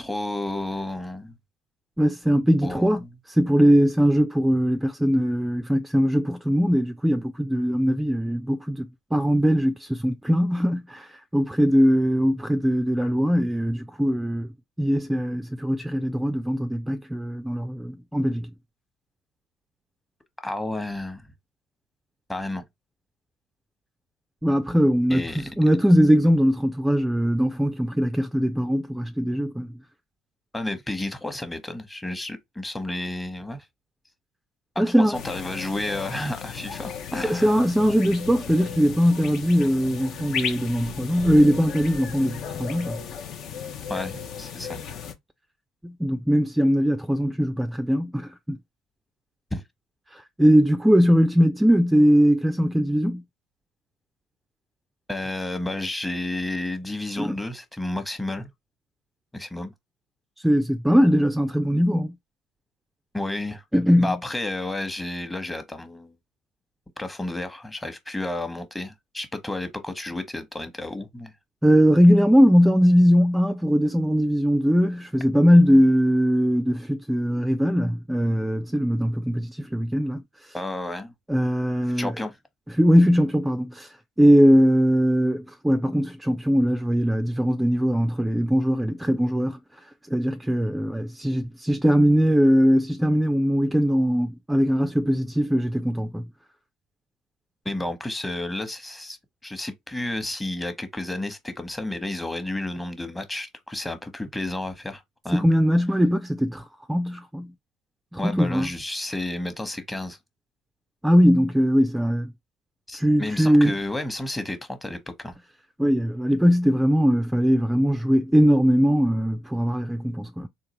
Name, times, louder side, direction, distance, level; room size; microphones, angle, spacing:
voice 1, 0.0-1.3 2.6-3.1 20.4-21.3 22.3-22.6 25.1-25.5 30.5-33.6 35.0-37.5 43.9-44.8 49.5-49.6 55.1-58.5 59.3-59.7 63.1-63.6 64.0-66.1 67.0-71.3 80.5-81.1 81.9-82.4 97.6-99.2 99.4-105.4 108.2-110.2 112.9-115.3, left 2 dB, 10° left, 1.0 m, -31 dB
voice 2, 2.0-3.0 3.3-14.5 14.8-18.5 24.4-29.7 34.8-35.2 37.1-43.0 45.8-48.6 50.1-53.2 57.2-57.3 60.4-62.1 63.7-64.2 71.6-80.5 81.3-82.1 82.8-89.6 90.1-96.3 105.3-107.5 108.1-108.7 111.0-112.3 112.9-113.7 115.8-120.5, equal, 10° right, 0.4 m, -20 dB
sound 1, 35.1-45.1, left 7 dB, 60° left, 0.6 m, -35 dB
3.7 x 2.5 x 3.0 m
hypercardioid pair, 60°, 0 cm